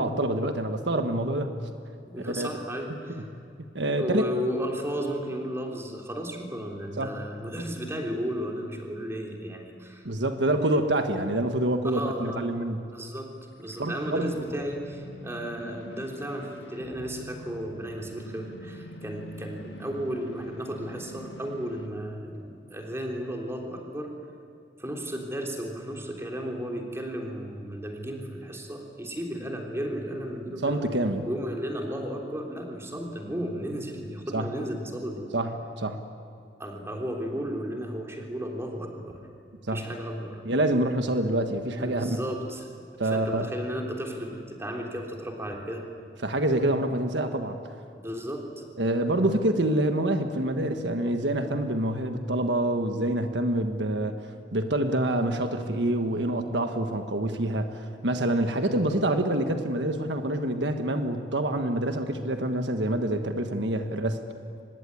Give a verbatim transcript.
الطلبه دلوقتي، انا بستغرب من الموضوع ده. صح ايوه. آه، تالت. والفاظ ممكن يقول لفظ خلاص شكرا، ده انت صح المدرس بتاعي بيقول وانا مش هقول ليه يعني. بالظبط، ده القدوه بتاعتي يعني، ده المفروض هو القدوه بتاعتي اللي اه اتعلم منه. بالظبط بالظبط. انا خلاص المدرس خلاص. بتاعي آه، المدرس بتاعي وانا في ابتدائي انا لسه فاكره، ربنا يمسيه بالخير. كان كان اول واحنا بناخد الحصه، اول ما اذان يقول الله اكبر في نص الدرس وفي نص كلامه وهو بيتكلم مندمجين في الحصه، يسيب القلم، يرمي القلم من ايده صمت كده كامل. ويقوم قايل لنا الله اكبر. لا مش صمت، نقوم ننزل، ياخدنا صح وننزل نصلي. صح صح أه، هو بيقول يقول لنا، هو شيخ بيقول الله اكبر، مفيش صح. حاجه اكبر. يا لازم نروح نصلي دلوقتي، مفيش حاجه اهم. بالظبط. ف... فانت متخيل ان انت طفل بتتعامل كده وبتتربى على كده. فحاجه زي كده عمرك ما تنساها طبعا. بالظبط. آه، برضو فكرة المواهب في المدارس، يعني ازاي نهتم بمواهب الطلبة، وازاي نهتم ب- بالطالب ده مش شاطر في ايه، وايه نقط ضعفه فنقويه فيها. مثلا الحاجات البسيطة على فكرة اللي كانت في المدارس واحنا ما كناش بنديها اهتمام، وطبعا المدرسة ما كانتش بتديها اهتمام، مثلا زي مادة زي التربية الفنية، الرسم.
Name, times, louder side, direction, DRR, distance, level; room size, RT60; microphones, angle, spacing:
voice 1, 0.0-1.5 2.2-2.5 3.1-3.2 3.7-4.2 7.0-7.1 10.0-12.8 13.8-14.3 30.6-31.3 34.3-34.5 35.3-36.0 39.7-39.8 40.4-42.1 43.0-43.5 46.2-47.6 48.8-54.1 54.5-64.2, right 1 dB, 75° right, 6 dB, 1.5 m, -26 dB
voice 2, 2.1-3.3 4.0-10.1 10.7-10.8 11.8-12.4 12.9-13.3 13.6-24.1 24.8-30.9 31.2-35.3 36.6-39.3 39.7-40.4 41.8-45.8 48.0-48.7 63.9-64.0, equal, 15° right, 1 dB, 3.4 m, -34 dB
sound 1, 13.5-22.1, equal, 80° left, 2.0 m, -45 dB
25.0 x 20.5 x 9.8 m, 2.6 s
head